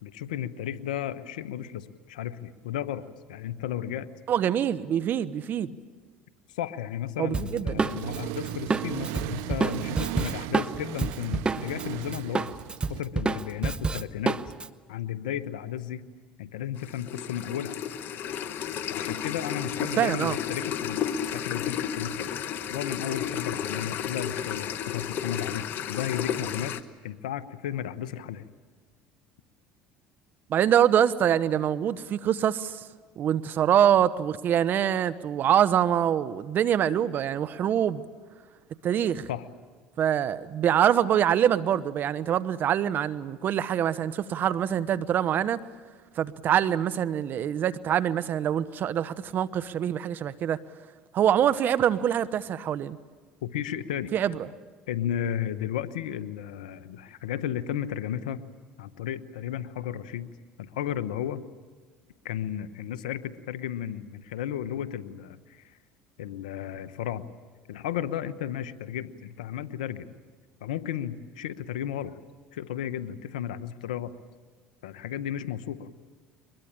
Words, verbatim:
بتشوف ان التاريخ ده شيء ملوش لازمه، مش عارف ليه، وده غلط. يعني انت لو رجعت هو جميل، بيفيد بيفيد صح. يعني مثلا هو بيفيد جدا على احداث فلسطين مثلا، انت شفت احداث كده مثلا رجعت للزمن اللي هو فتره الاربعينات والثلاثينات، عند بدايه الاحداث دي انت لازم تفهم القصه من اولها. عشان كده انا مش فاهم فعلا اه التاريخ ده من اول كده ده يديك معلومات تنفعك في فهم الاحداث الحاليه. بعدين ده برضه يا اسطى يعني ده موجود فيه قصص وانتصارات وخيانات وعظمه والدنيا مقلوبه يعني وحروب التاريخ صح. فبيعرفك بقى بيعلمك برضه، يعني انت برضه بتتعلم عن كل حاجه. مثلا انت شفت حرب مثلا انتهت بطريقه معينه، فبتتعلم مثلا ازاي تتعامل مثلا لو انت لو اتحطيت في موقف شبيه بحاجه شبه كده. هو عموما في عبره من كل حاجه بتحصل حوالينا. وفي شيء تاني في عبره ان دلوقتي الحاجات اللي تم ترجمتها عن طريق تقريبا حجر رشيد، الحجر اللي هو كان الناس عرفت تترجم من من خلاله لغه ال- ال- الفراعنه. الحجر ده انت ماشي ترجمت، انت عملت تترجم، فممكن شيء تترجمه غلط، شيء طبيعي جدا تفهم الاحداث بطريقه غلط. فالحاجات دي مش موثوقه.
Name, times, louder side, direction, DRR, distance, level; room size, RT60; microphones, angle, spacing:
voice 1, 0.0-4.1 6.5-12.6 12.9-14.5 14.9-16.1 16.4-17.8 18.9-22.3 22.7-26.8 27.0-28.5 39.3-39.5 53.4-54.1 54.9-58.4 58.8-60.3 60.6-61.5 62.2-65.8 66.2-67.2 67.7-70.1 70.6-72.1 72.5-74.1 74.8-75.9, left 10 dB, 85° left, 14 dB, 1.0 m, -34 dB
voice 2, 4.3-5.7 7.2-8.0 20.0-20.4 30.5-32.9 33.2-38.0 38.8-39.3 40.0-45.6 46.2-50.6 51.1-53.0 54.1-54.4, right 10 dB, 50° right, 15 dB, 1.0 m, -25 dB
Drum kit, 7.3-11.9 12.1-14.7, right 4 dB, 20° right, 0.9 m, -28 dB
Accelerating revving vroom, 7.8-13.0, right 16 dB, 70° right, 0.6 m, -36 dB
sound 1, 16.8-26.8, left 9 dB, 55° left, 1.1 m, -32 dB
23.0 x 21.5 x 8.8 m, 1.4 s
hypercardioid pair, 80°, 4 cm